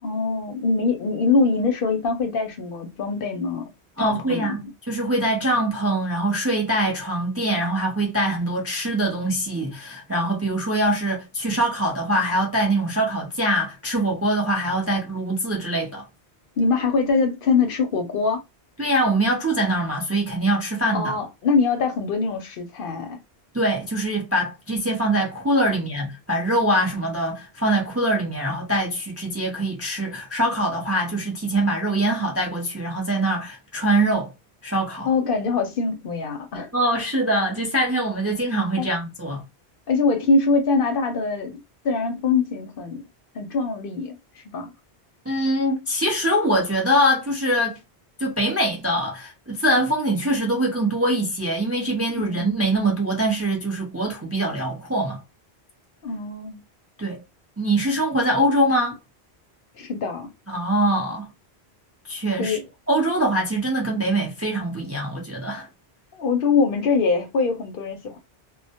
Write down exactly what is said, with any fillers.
哦，你们你露营的时候一般会带什么装备吗？哦，帐会呀，篷？就是会带帐篷，然后睡袋、床垫，然后还会带很多吃的东西。然后比如说，要是去烧烤的话，还要带那种烧烤架；吃火锅的话，还要带炉子之类的。你们还会在在那吃火锅？对呀，我们要住在那儿嘛，所以肯定要吃饭的。哦，那你要带很多那种食材。对，就是把这些放在 cooler 里面，把肉啊什么的放在 cooler 里面，然后带去直接可以吃。烧烤的话，就是提前把肉腌好带过去，然后在那儿穿肉烧哦，烤。感觉好幸福呀！哦，是的，就夏天我们就经常会这样做。而且我听说加拿大的自然风景很很壮丽，是吧？嗯，其实我觉得就是就北美的自然风景确实都会更多一些，因为这边就是人没那么多，但是就是国土比较辽阔嘛。哦，对，你是生活在欧洲吗？是的，哦，确实，对，欧洲的话其实真的跟北美非常不一样，我觉得。欧洲我们这也会有很多人喜欢。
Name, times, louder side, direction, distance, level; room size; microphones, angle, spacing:
voice 1, 0.0-3.6 4.0-4.7 16.6-18.4 20.9-23.2 35.1-36.7 38.8-38.9 39.9-41.6 41.8-43.0 43.3-44.7 52.2-52.5 56.0-56.6 59.8-60.3 62.4-62.7 66.1-68.2, left 4 dB, 65° left, 0.7 m, -23 dB
voice 2, 4.0-4.6 4.9-16.1 18.8-21.2 23.5-34.3 34.6-35.1 36.7-39.4 45.3-47.8 48.2-55.2 57.0-57.2 57.6-59.0 60.5-61.3 62.0-62.6 62.9-65.7, right 1 dB, 20° right, 0.4 m, -23 dB
2.1 x 2.1 x 2.7 m
omnidirectional pair, 1.1 m